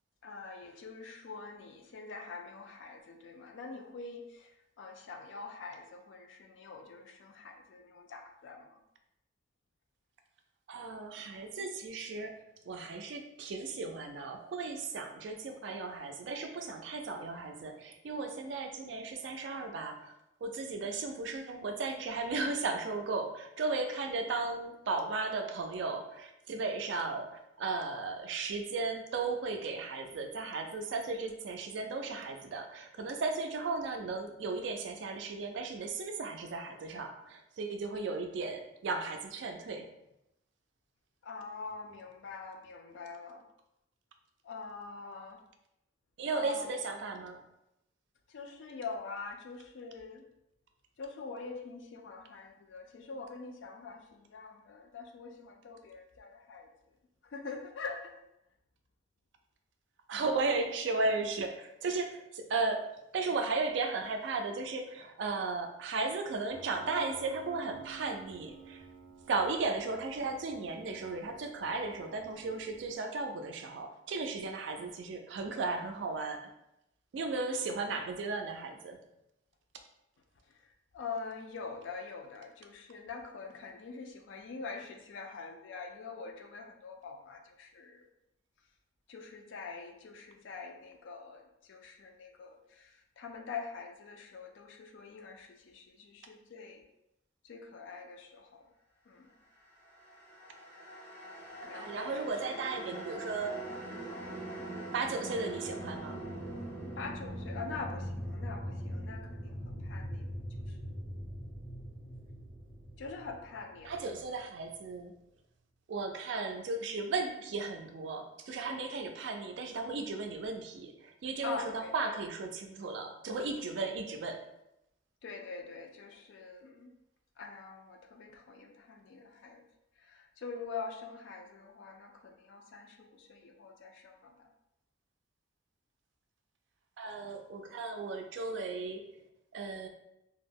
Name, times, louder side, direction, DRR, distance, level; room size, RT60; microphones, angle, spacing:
voice 1, 0.2-4.5 4.8-8.7 41.2-43.4 44.4-45.4 46.3-46.7 48.3-50.2 51.0-56.7 57.2-58.1 80.9-88.0 89.1-91.4 91.7-96.8 97.4-98.6 99.1-99.3 101.6-102.3 107.0-109.6 109.8-110.3 113.0-114.0 121.4-122.0 125.2-126.9 127.4-129.6 130.0-134.5, left 4 dB, 65° left, 4 dB, 0.4 m, -44 dB
voice 2, 10.7-12.3 12.7-20.1 20.4-39.9 46.2-47.4 60.1-68.8 69.3-76.4 77.1-79.0 101.6-103.6 104.9-106.2 113.8-115.1 115.9-124.4 137.0-139.0 139.5-139.9, right 3 dB, 60° right, 5 dB, 0.3 m, -35 dB
Piano, 66.5-73.0, right 5 dB, 85° left, 0.8 m, -53 dB
sound 1, 99.8-115.0, right 1 dB, 10° left, 0.5 m, -42 dB
2.3 x 2.0 x 3.4 m, 0.84 s
head